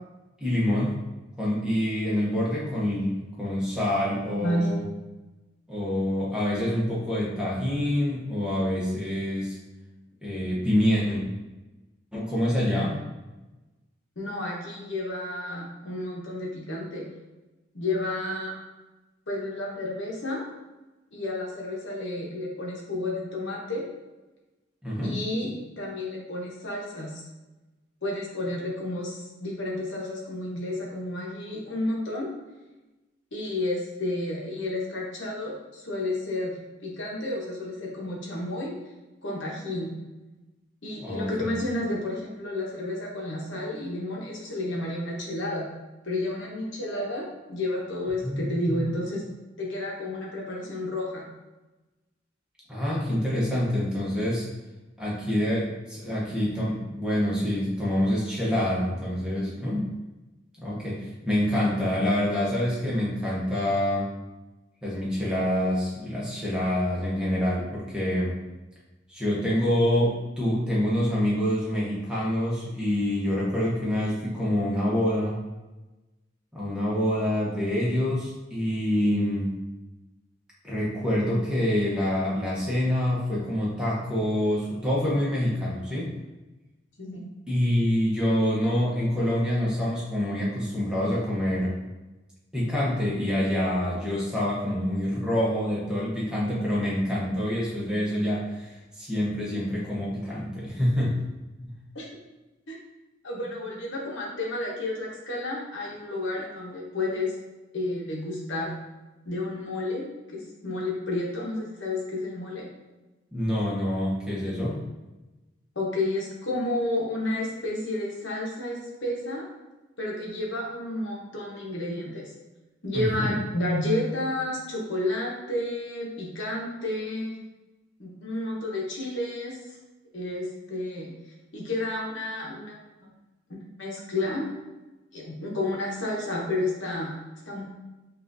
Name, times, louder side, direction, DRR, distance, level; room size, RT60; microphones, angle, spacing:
voice 1, 0.4-1.0 1.4-4.8 5.7-9.6 10.2-11.2 12.1-13.0 24.8-25.2 41.0-41.5 48.2-48.8 52.7-54.5 55.0-59.9 60.6-64.1 64.8-68.3 69.1-75.4 76.5-79.5 80.6-86.1 87.5-91.7 92.5-101.2 113.3-114.8 122.9-123.4, left 1 dB, 5° right, -7 dB, 0.8 m, -26 dB
voice 2, 14.2-17.0 17.7-18.5 19.3-20.5 21.1-23.8 25.0-25.5 25.8-27.2 28.0-32.3 33.3-36.5 36.8-38.7 39.2-39.9 40.8-45.7 46.0-49.2 49.6-51.2 87.0-87.3 101.9-102.1 102.7-102.8 103.2-107.3 107.7-108.7 109.2-112.7 115.7-119.4 120.0-122.3 122.8-127.4 128.0-129.8 130.1-131.1 131.5-132.7 133.5-134.4 135.1-137.1 137.5-137.6, left 1 dB, 70° left, -3 dB, 1.0 m, -31 dB
5.6 x 2.5 x 2.6 m, 1.1 s
head